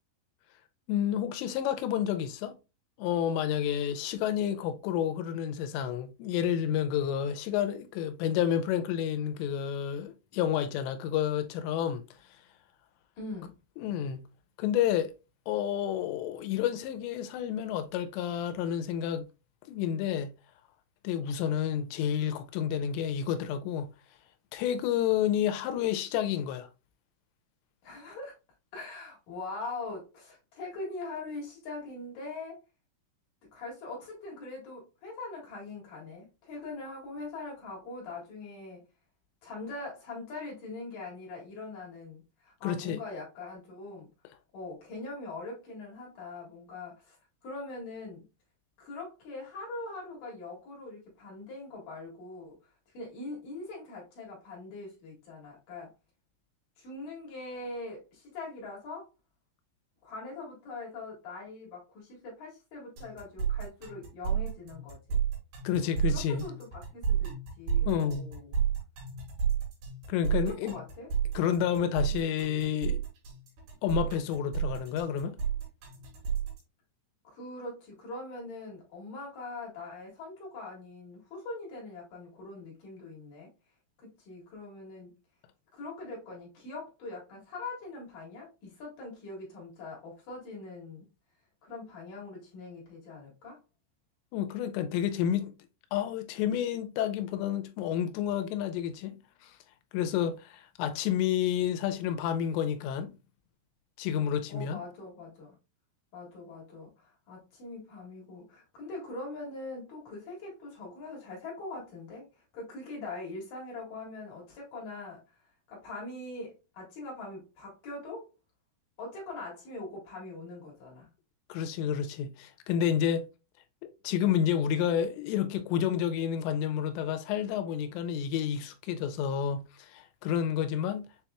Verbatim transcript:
음, 혹시 생각해 본 적 있어? 어, 만약에 시간이 거꾸로 흐르는 세상, 예를 들면 그거 시간 그 벤자민 프랭클린 그 영화 있잖아. 그것처럼 음, 음. 근데 어, 이런 세계에 살면 어떨까라는 생각인데 근데 우선은 제일 걱정되는 게 이거더라고. 퇴근이 하루의 시작인 거야. 와우. 퇴근이 하루의 시작인데, 갈수록, 어쨌든 그래도 회사는 가긴 가네. 퇴근을 하고 회사를 가고, 나중에 잠자, 잠자리에 드는 게 아니라 일어나는, 아, 그렇지. 뭔가 약간 좀, 어, 개념이 어렵기는 하다. 뭔가, 그러면은, 그렇게 하루하루가 역으로 이렇게 반대인 거 말고, 그냥 인, 인생 자체가 반대일 수도 있잖아. 그러니까, 죽는 게 시작이라서 관에서부터 해서 나이 막 구십 세, 팔십 세부터 해가지고 갈수록 영해지는 거지. 그렇지, 그렇지. 그렇게도 또 바뀔 수도 있지. 어. 오. 그러니까 그럴 것 이- 같아? 그런 다음에 다시 엄마 뱃속으로 들어가는 거야, 그러면? 그렇지. 그러면은 엄마가 나의 선조가 아닌 후손이 되는 약간 그런 느낌도 있네. 그치. 그러면은 그렇게 될 거니. 기억도 약간 사라지는 방향? 있었던 기억이 점차 없어지는 그런 방향으로 진행이 되지 않을까? 어, 그러니까 되게 재밌, 아, 재미있다기보다는 좀 엉뚱하긴 하지, 그치? 그래서 아침이 사실은 밤인 거니까, 지금으로 어, 치면. 맞아, 맞아. 맞아, 맞아. 아침이 밤이고. 근데 그러면은 또 그 세계에 또 적응해서 잘 살 것 같은데? 그러니까 그게 나의 일상이라고 하면 어쨌거나, 그러니까 밤이, 아침과 밤이 바뀌어도 어쨌거나 아침이 오고 밤이 오는 거잖아. 그렇지, 그렇지. 근데 이제 지금 이제 우리가 이렇게 고정적인 관념으로다가 살다 보니까는 이게 익숙해져서 그런 거지만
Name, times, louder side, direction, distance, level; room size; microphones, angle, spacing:
voice 1, 0.9-2.5 3.0-12.0 13.8-14.2 14.6-15.1 15.5-19.3 19.7-20.3 21.0-23.9 24.5-26.7 42.6-43.0 65.6-66.5 67.9-68.3 70.1-70.8 71.3-73.0 73.8-75.4 94.3-95.5 95.9-99.2 99.4-99.6 99.9-103.1 104.0-104.8 121.5-123.3 123.8-131.1, left 9 dB, 85° left, 2.8 m, -30 dB
voice 2, 13.2-13.6 27.8-28.3 28.7-32.6 33.5-38.8 39.4-44.1 44.5-47.2 47.4-48.3 48.8-52.6 52.9-55.9 56.8-59.1 60.0-65.2 66.1-68.6 70.3-71.1 72.1-72.3 77.2-83.5 84.0-85.2 85.7-91.1 91.6-93.6 104.5-105.6 106.1-115.2 115.7-118.3 119.0-121.1, left 2 dB, 60° left, 2.6 m, -42 dB
sound 1, 63.0-76.6, right 7 dB, 70° right, 3.2 m, -31 dB
7.1 x 2.9 x 2.2 m
omnidirectional pair, 5.1 m